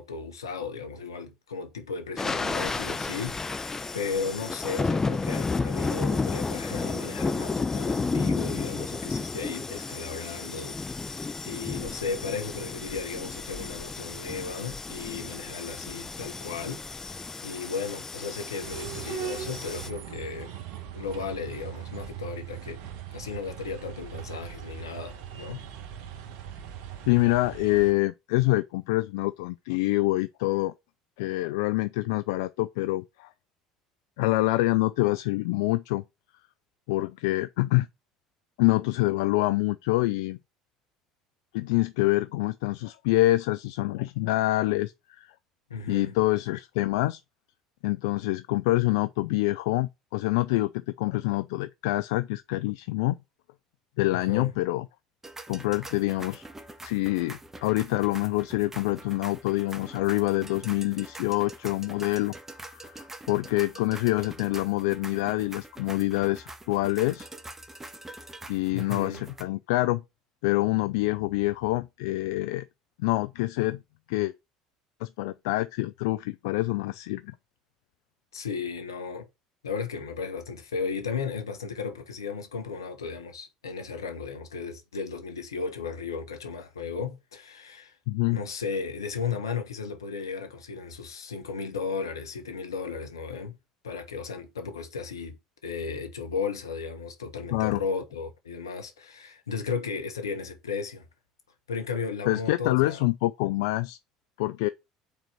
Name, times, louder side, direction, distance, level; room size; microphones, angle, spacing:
voice 1, 0.0-20.6 20.9-22.8 23.1-25.6 45.7-46.1 54.1-54.5 68.7-69.2 78.3-79.3 79.6-88.0 88.3-93.6 93.8-101.1 101.7-103.0, left 5 dB, 90° left, 1.3 m, -35 dB
sound 1, 2.2-19.9, left 4 dB, 20° left, 0.7 m, -32 dB
sound 2, 18.6-27.9, right 10 dB, 70° right, 1.2 m, -40 dB
voice 2, 27.1-30.7 31.2-33.3 34.2-36.0 36.9-37.9 38.6-40.4 41.5-45.3 45.9-47.2 47.8-50.7 51.0-53.2 54.0-54.9 55.5-56.4 56.8-62.3 62.6-67.3 68.5-70.0 70.4-72.6 73.0-73.8 74.1-74.3 75.0-77.3 88.1-88.4 97.5-97.8 102.3-104.0 104.4-104.7, left 19 dB, 75° left, 0.4 m, -26 dB
sound 3, 55.2-69.4, right 2 dB, 15° right, 1.4 m, -44 dB
5.1 x 4.4 x 6.2 m
hypercardioid pair, 70°, 2 cm